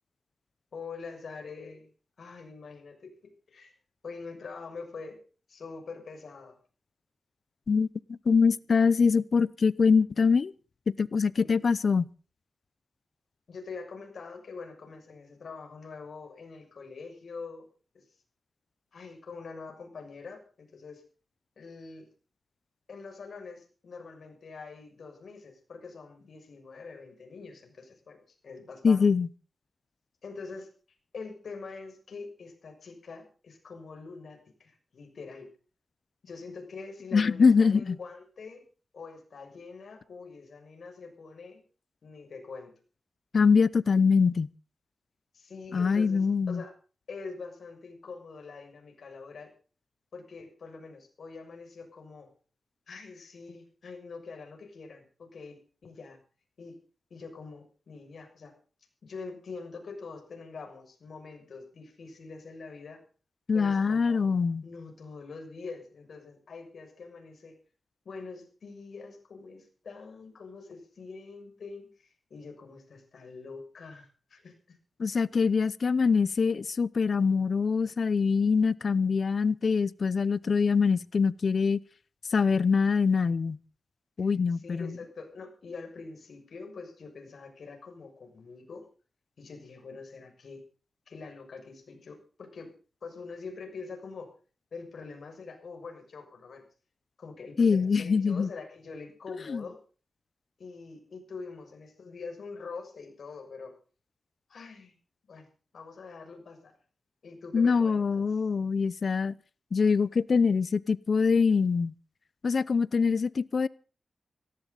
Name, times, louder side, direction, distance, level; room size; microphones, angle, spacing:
voice 1, 0.7-1.9 2.2-3.7 4.0-5.2 5.5-6.6 11.4-11.6 13.5-17.7 17.9-18.0 18.9-21.0 21.6-22.1 22.9-29.0 30.2-30.7 31.1-35.5 36.2-38.6 38.9-41.6 42.0-42.7 45.3-46.7 47.1-49.5 50.1-52.3 52.9-56.2 56.6-56.8 57.1-58.5 59.0-63.0 63.5-64.2 64.6-67.6 68.0-74.8 84.2-88.8 89.4-90.6 91.1-92.7 93.0-94.3 94.7-96.6 97.2-99.8 100.6-103.7 104.5-105.0 105.3-105.5 105.7-106.8 107.2-108.2, left 4 dB, 70° left, 6.6 m, -44 dB
voice 2, 8.3-10.5 10.9-12.1 28.8-29.3 37.1-38.0 43.3-44.5 45.7-46.6 63.5-64.6 75.0-81.8 82.3-83.6 84.2-84.9 97.6-98.5 99.5-99.6 107.5-109.3 109.7-111.9 112.4-113.7, left 5 dB, 55° left, 0.7 m, -24 dB
18.5 x 17.0 x 4.0 m
wide cardioid pair, 110°, 0 cm